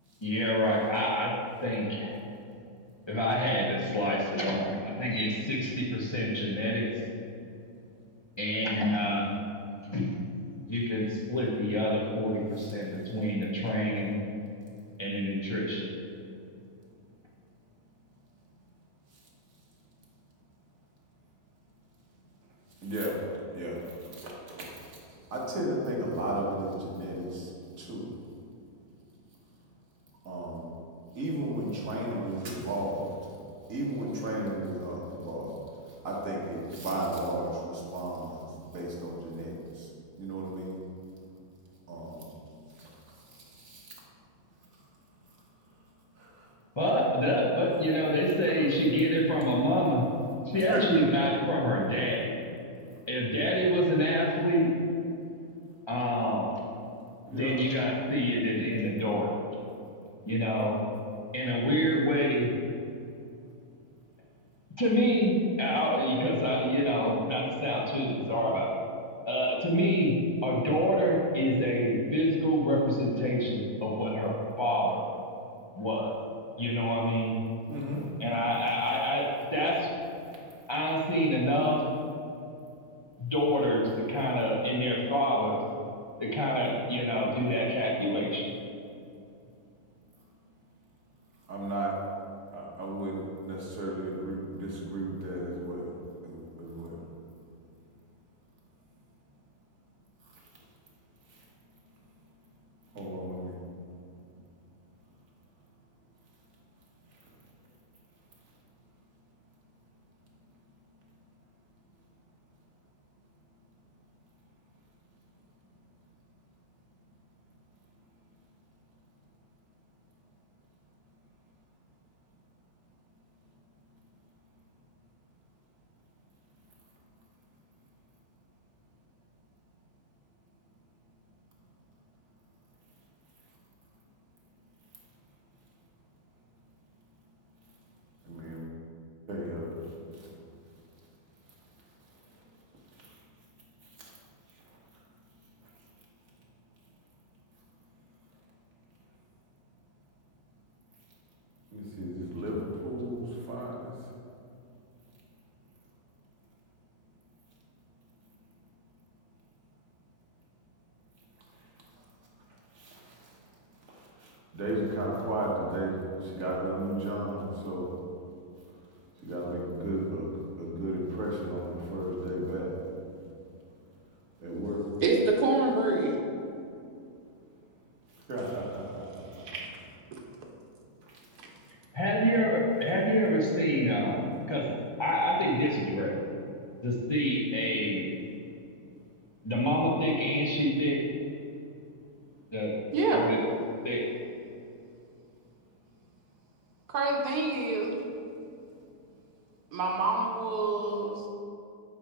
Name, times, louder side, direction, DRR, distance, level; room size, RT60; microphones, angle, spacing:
voice 1, 0.2-2.2 3.1-6.9 8.4-9.4 9.9-10.1 10.7-14.2 15.0-15.9 46.8-50.0 50.4-52.3 53.1-54.7 55.9-56.5 57.3-59.4 60.3-60.8 61.3-62.5 64.8-68.7 69.3-70.1 70.4-75.1 75.7-76.1 76.6-77.4 78.2-79.3 79.5-79.9 80.7-81.8 83.2-85.6 86.2-88.4 181.9-184.2 184.5-184.6 185.0-186.2 186.8-188.1 189.4-191.0 192.5-192.7 193.1-193.4 193.8-194.0, equal, 35° left, -5 dB, 0.4 m, -27 dB
voice 2, 22.8-23.2 23.5-23.8 24.1-24.3 25.3-27.5 27.8-28.1 30.2-30.8 31.1-33.0 33.7-35.5 36.0-39.9 40.2-40.8 41.9-42.2 43.6-43.8 50.7-51.0 57.3-57.6 77.7-78.0 91.5-91.9 92.5-95.9 96.2-97.0 102.9-103.5 138.2-138.7 139.3-139.7 151.7-153.9 162.8-163.0 164.5-165.9 166.2-167.9 169.2-170.3 170.6-172.7 174.4-174.8 178.3-179.2, right 1 dB, 60° right, -3 dB, 1.5 m, -34 dB
voice 3, 175.0-176.2 179.3-179.7 180.1-180.2 181.4-181.5 192.9-193.3 196.9-197.9 199.7-201.3, right 3 dB, 85° right, 1 dB, 1.4 m, -27 dB
7.8 x 3.1 x 4.6 m, 2.5 s
omnidirectional pair, 1.6 m